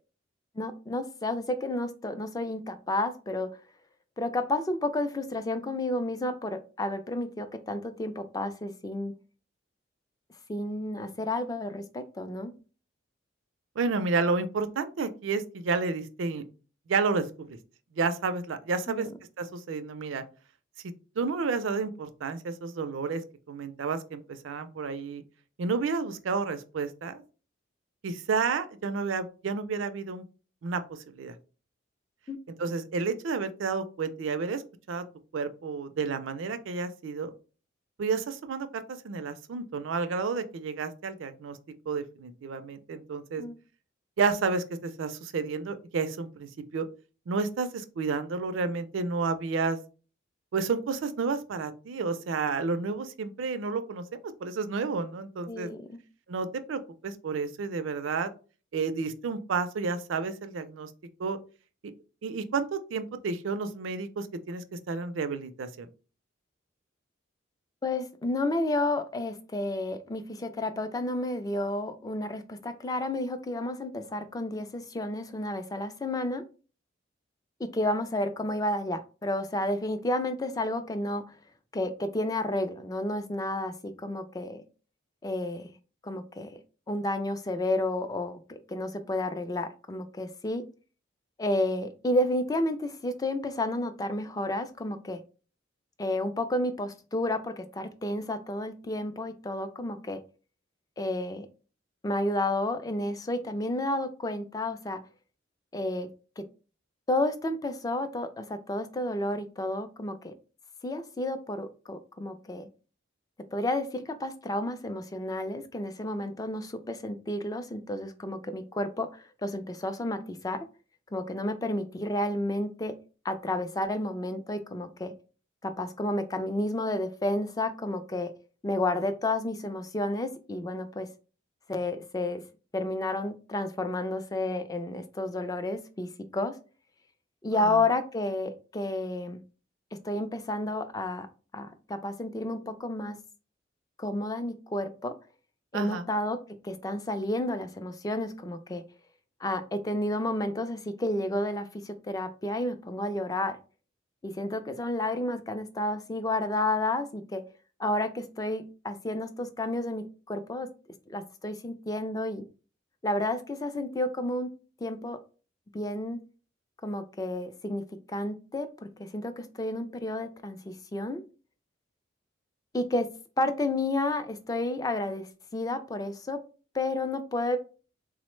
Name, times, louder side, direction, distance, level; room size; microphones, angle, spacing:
voice 1, 0.6-3.5 4.2-9.1 10.5-12.5 18.9-19.1 32.3-32.4 43.4-43.5 55.5-56.0 67.8-76.4 77.6-81.2 81.7-84.6 85.2-85.7 86.0-86.6 86.9-90.7 91.4-95.2 96.0-100.2 101.0-101.5 102.0-105.0 105.7-106.1 106.4-106.5 107.1-110.3 110.8-112.7 113.5-120.6 121.1-123.0 123.2-125.1 125.6-128.3 128.6-131.1 131.7-132.4 132.7-136.6 137.4-139.4 140.0-141.3 141.5-143.2 144.0-145.1 145.7-146.4 146.6-148.8 149.4-153.6 154.2-157.4 157.8-160.7 161.1-162.4 163.0-164.5 164.8-165.2 165.7-166.2 166.8-167.8 168.1-171.2 172.7-175.3 175.5-176.4 176.7-177.6, left 1 dB, 20° left, 0.3 m, -31 dB
voice 2, 13.8-16.4 16.9-17.6 17.9-19.1 19.4-20.2 20.8-23.2 23.5-25.2 25.6-27.2 28.0-30.2 30.6-31.3 32.6-34.6 34.9-35.0 35.3-37.3 38.0-41.6 41.9-43.4 44.2-46.9 47.3-49.8 50.5-55.7 56.3-58.3 58.7-60.9 61.2-61.4 61.8-61.9 62.2-65.9 137.5-137.8 145.7-146.1, right 4 dB, 80° right, 0.4 m, -31 dB
3.6 x 2.0 x 3.1 m
head